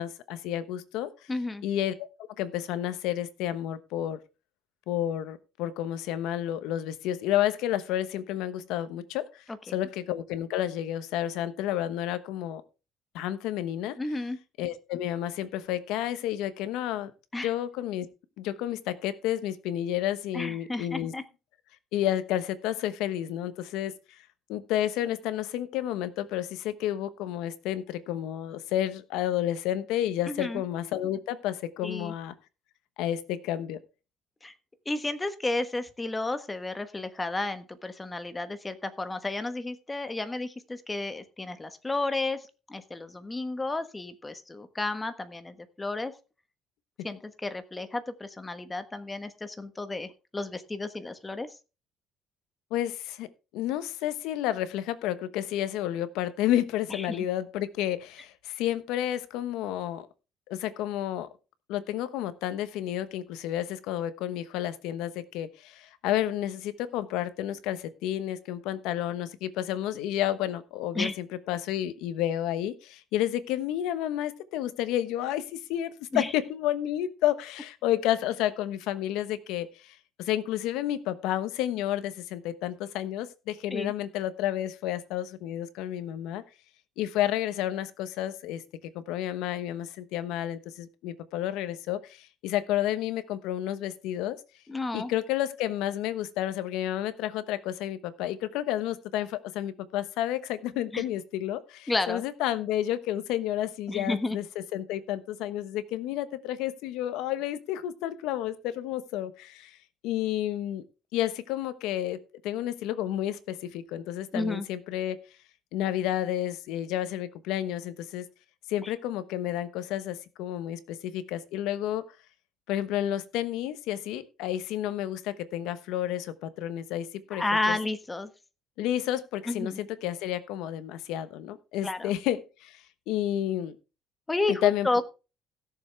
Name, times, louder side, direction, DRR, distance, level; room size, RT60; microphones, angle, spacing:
voice 1, 0.0-1.1 1.6-2.1 2.4-4.2 4.9-12.6 13.1-14.0 14.6-17.1 17.4-18.1 18.4-21.1 21.9-24.2 24.5-32.3 33.0-33.8 52.7-53.3 53.5-60.1 60.5-61.3 61.7-86.4 87.0-88.6 88.9-94.4 94.9-109.8 110.0-110.8 111.1-115.2 115.7-118.2 118.7-122.0 122.7-127.8 128.8-133.8 134.5-134.9, left 12 dB, 85° left, 13 dB, 1.1 m, -31 dB
voice 2, 1.3-1.6 14.0-14.4 17.3-17.5 20.3-21.2 30.3-30.6 31.8-32.1 34.4-34.5 34.8-46.1 47.0-51.5 56.9-57.2 70.9-71.1 76.1-76.3 83.7-83.9 94.7-95.1 100.9-101.0 101.9-102.2 103.9-104.4 114.3-114.7 118.8-118.9 127.3-128.3 129.5-129.8 131.8-132.1 134.3-135.0, left 2 dB, 15° left, 10 dB, 1.2 m, -32 dB
16.5 x 7.1 x 3.4 m, 0.31 s
cardioid pair, 125°, 0 cm